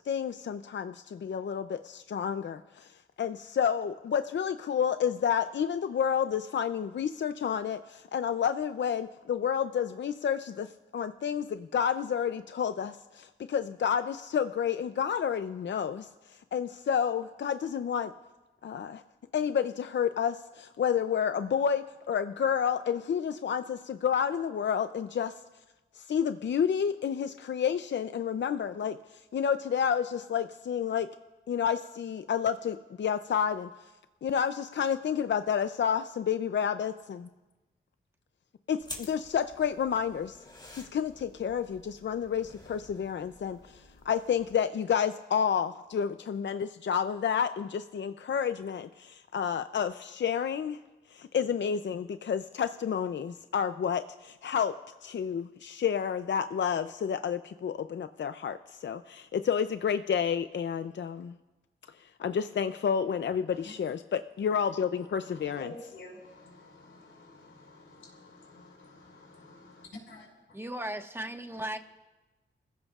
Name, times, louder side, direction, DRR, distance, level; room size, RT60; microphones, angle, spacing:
voice 1, 0.0-2.9 3.2-18.1 18.6-19.0 19.3-25.3 25.9-29.0 29.3-31.1 31.5-33.7 34.2-37.3 38.7-40.4 40.7-50.8 51.1-54.7 55.0-61.4 62.2-65.6, left 7 dB, 65° left, 10 dB, 0.6 m, -30 dB
sound 1, 38.8-44.6, left 1 dB, 20° left, 3.1 m, -50 dB
voice 2, 63.5-63.9 65.0-70.3 71.5-71.6, left 2 dB, 80° left, -2 dB, 5.3 m, -50 dB
voice 3, 70.5-71.8, right 1 dB, 10° right, 5 dB, 1.3 m, -36 dB
29.5 x 15.5 x 2.4 m, 1.1 s
cardioid pair, 55°, 20 cm